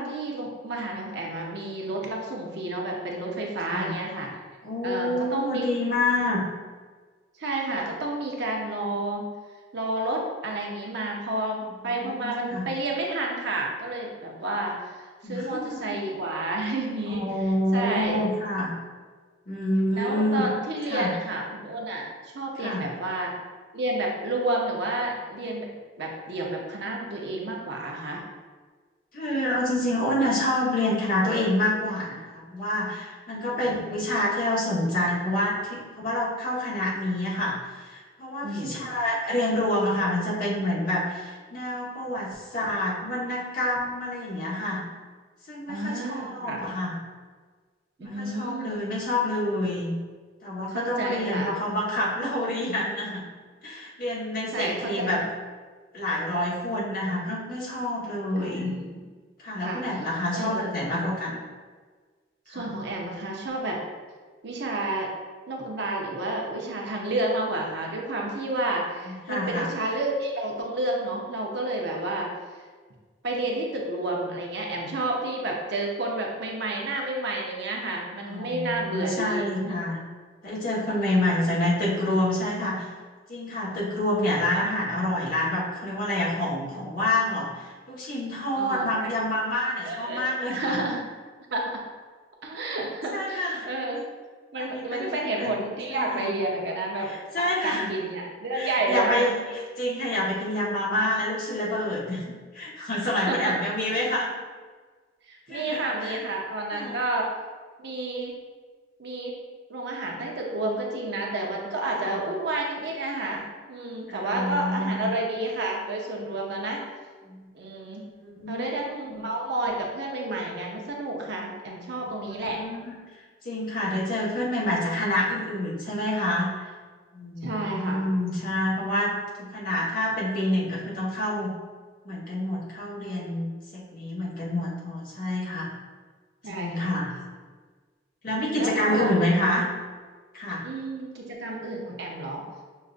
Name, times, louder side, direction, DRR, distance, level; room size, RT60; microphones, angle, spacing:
voice 1, 0.0-4.4 4.8-5.7 7.4-9.2 9.7-17.2 17.7-18.2 19.9-23.3 23.7-25.7 26.0-28.2 33.3-33.9 38.4-38.9 45.7-46.7 48.0-48.9 50.7-51.5 54.5-55.2 58.4-59.0 59.6-59.8 60.3-60.7 62.5-63.8 64.4-65.1 65.5-72.3 73.2-79.8 80.9-81.2 88.6-89.1 89.8-90.2 90.5-91.0 91.5-91.8 92.4-94.0 94.5-97.1 97.6-99.3 103.3-103.5 105.3-107.3 107.8-108.4 109.0-109.3 109.7-116.8 117.5-118.0 118.5-122.6 127.4-128.0 136.4-137.0 138.6-139.1 140.6-142.4, right 2 dB, 65° right, -1 dB, 0.7 m, -30 dB
voice 2, 4.6-6.4 11.7-12.6 15.2-15.9 17.1-18.8 19.5-20.5 20.9-21.1 22.6-22.9 29.1-44.8 45.5-47.0 48.0-49.9 50.4-53.2 53.6-55.2 55.9-58.7 59.4-61.4 62.5-62.7 69.0-69.7 78.3-80.0 80.4-82.9 83.3-90.8 93.1-93.7 94.6-95.5 95.9-96.3 97.0-97.9 98.5-99.3 99.8-102.2 102.5-104.3 105.5-106.2 106.7-107.0 112.0-112.2 114.1-115.1 117.2-117.5 118.2-118.7 119.1-119.2 122.2-123.0 123.4-126.5 127.1-131.5 132.0-135.7 136.4-137.1 138.2-139.7 140.3-140.7, left 1 dB, 50° left, -7 dB, 1.3 m, -28 dB
6.4 x 2.5 x 2.5 m, 1.5 s
head